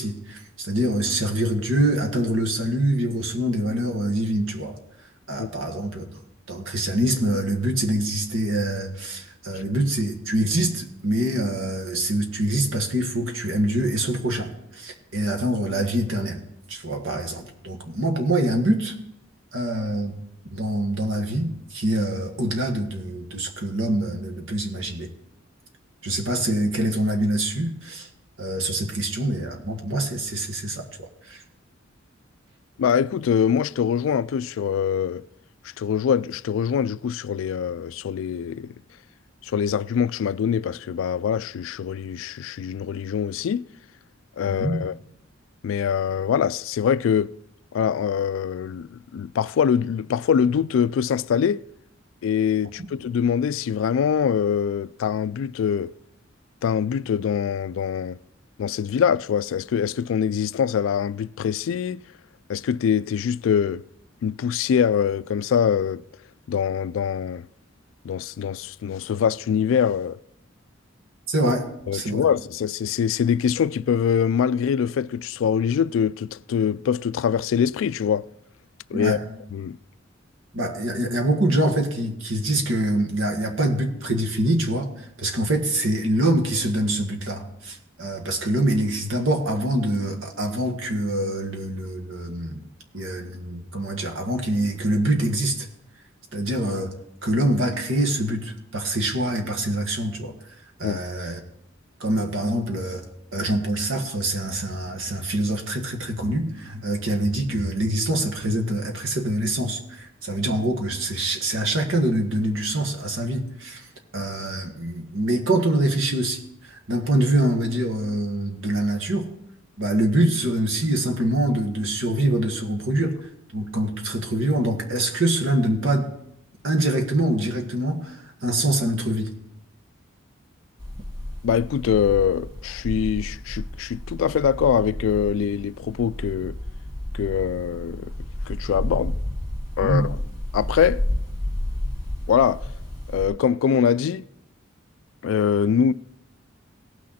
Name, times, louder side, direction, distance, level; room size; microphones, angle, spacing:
voice 1, 0.0-4.8 5.3-6.0 6.5-16.4 16.7-18.9 19.5-20.2 20.5-25.1 26.0-28.1 28.4-30.9 31.3-31.4 44.5-44.8 71.3-72.3 78.9-79.2 80.5-92.6 92.9-95.7 96.3-96.9 97.2-100.3 100.8-101.4 102.0-103.0 103.3-113.9 114.1-119.3 119.8-123.1 123.5-126.1 126.6-129.3 139.8-140.1, right 1 dB, 80° right, 1.7 m, -25 dB
voice 2, 32.8-35.2 35.8-38.7 39.4-43.6 44.4-44.9 45.6-47.3 47.7-51.6 52.2-55.9 56.6-58.2 58.6-62.0 62.5-63.8 64.2-66.0 66.5-67.5 68.0-70.2 71.9-78.3 78.9-79.2 79.5-79.8 100.8-101.0 131.4-136.5 137.1-138.1 138.5-139.2 139.8-140.2 140.5-141.0 142.3-142.6 143.1-144.3 145.2-145.9, left 7 dB, 75° left, 0.3 m, -23 dB
sound 1, 130.8-143.3, left 1 dB, 20° right, 1.7 m, -31 dB
18.0 x 6.3 x 4.2 m
head